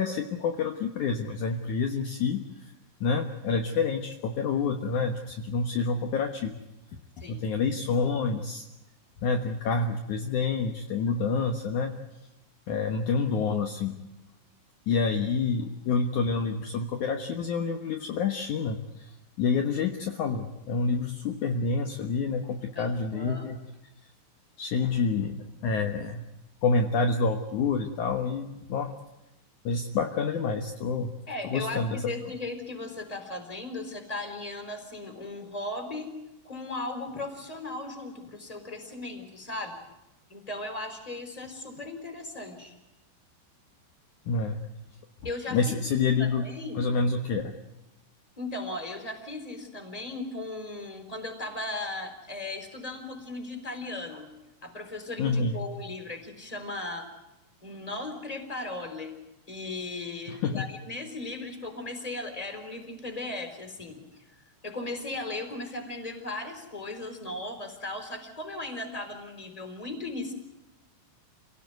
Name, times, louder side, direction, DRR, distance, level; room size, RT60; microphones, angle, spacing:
voice 1, 0.0-2.4 3.0-6.6 7.3-8.7 9.2-11.9 12.7-14.0 14.9-19.1 19.4-23.6 24.6-26.2 26.6-28.9 29.6-31.1 31.5-32.1 44.3-44.6 45.5-47.5 55.2-55.6 60.3-60.7, left 4 dB, 65° left, 5 dB, 2.0 m, -28 dB
voice 2, 22.7-23.5 31.3-36.1 36.4-39.8 40.3-42.7 45.2-46.8 48.4-54.3 54.6-57.1 57.6-59.1 59.5-64.0 64.6-70.3, left 2 dB, 10° left, 5 dB, 4.5 m, -37 dB
28.5 x 18.0 x 9.4 m, 0.95 s
omnidirectional pair, 5.4 m